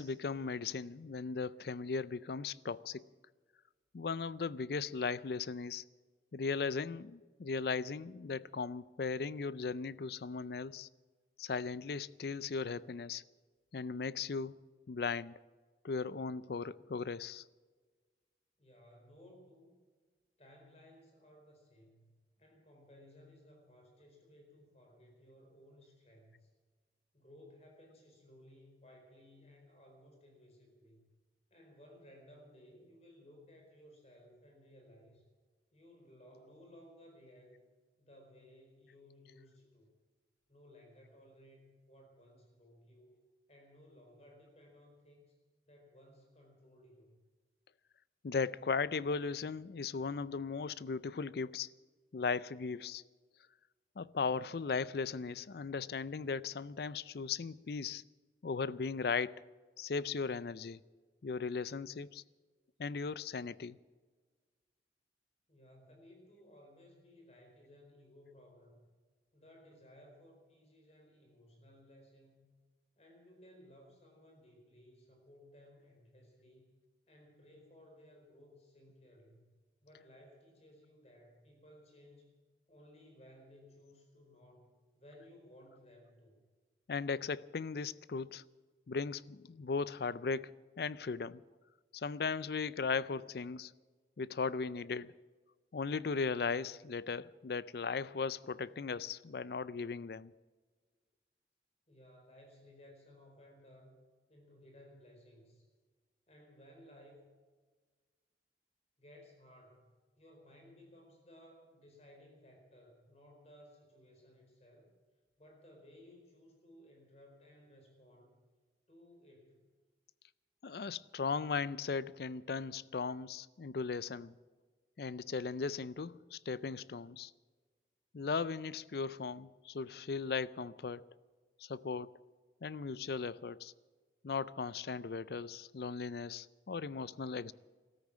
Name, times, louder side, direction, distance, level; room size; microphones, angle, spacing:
voice 1, 0.0-3.1 3.9-5.8 6.3-10.9 11.4-13.2 13.7-14.6 14.9-15.3 15.8-17.4 48.2-51.7 52.1-53.0 54.0-58.0 58.4-59.4 59.8-60.8 61.2-62.2 62.8-63.8 86.9-88.4 88.9-91.4 91.9-93.7 94.2-95.1 95.7-100.3 120.6-124.3 125.0-127.3 128.1-131.1 131.6-132.1 132.6-133.7 134.2-137.5, left 5 dB, 60° left, 0.4 m, -37 dB
voice 2, 18.6-19.8 20.4-26.5 27.1-31.1 31.5-35.2 35.7-37.6 38.0-39.9 40.5-43.2 43.5-45.3 45.7-47.2 65.5-68.8 69.3-72.5 73.0-76.7 77.1-79.5 79.8-82.3 82.7-86.5 101.9-104.0 104.3-105.7 106.3-107.3 109.0-109.9 110.2-114.9 115.4-118.4 118.9-119.6, left 1 dB, 35° left, 4.6 m, -59 dB
14.0 x 13.0 x 7.3 m
head